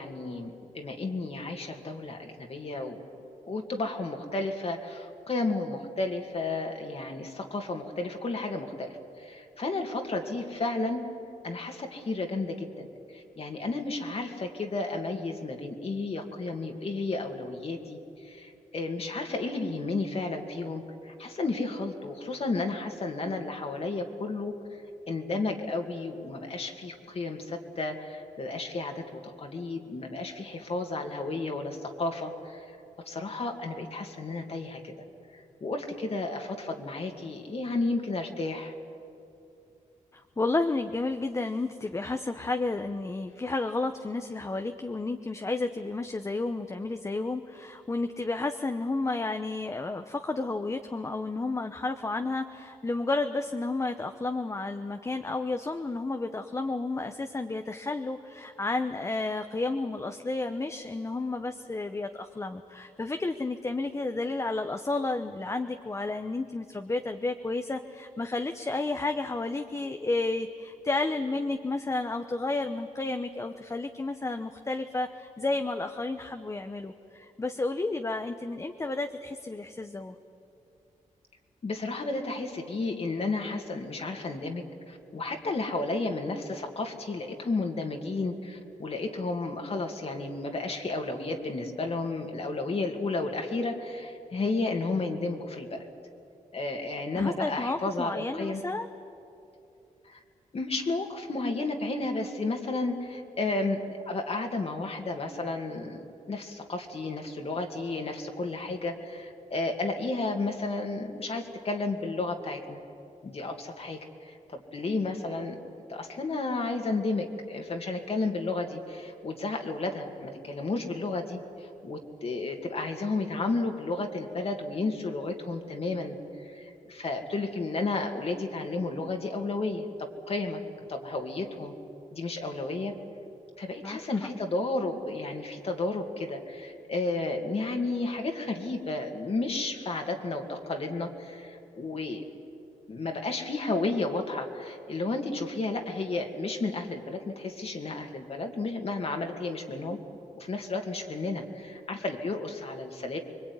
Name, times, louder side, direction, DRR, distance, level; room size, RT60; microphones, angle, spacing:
voice 1, 0.0-3.0 3.5-11.0 11.4-32.8 33.1-35.0 35.3-38.7 81.6-95.9 96.5-98.6 100.0-100.2 100.5-106.0 106.3-112.8 113.2-115.6 115.9-126.2 126.4-130.6 130.9-131.7 132.1-132.9 133.6-142.2 142.9-150.0 150.4-153.2, left 3 dB, 45° left, 3 dB, 2.2 m, -32 dB
voice 2, 40.1-80.1 97.2-98.9 133.8-134.3, left 2 dB, 20° left, 6 dB, 0.9 m, -31 dB
26.0 x 22.5 x 9.7 m, 2.7 s
wide cardioid pair, 125°, 14 cm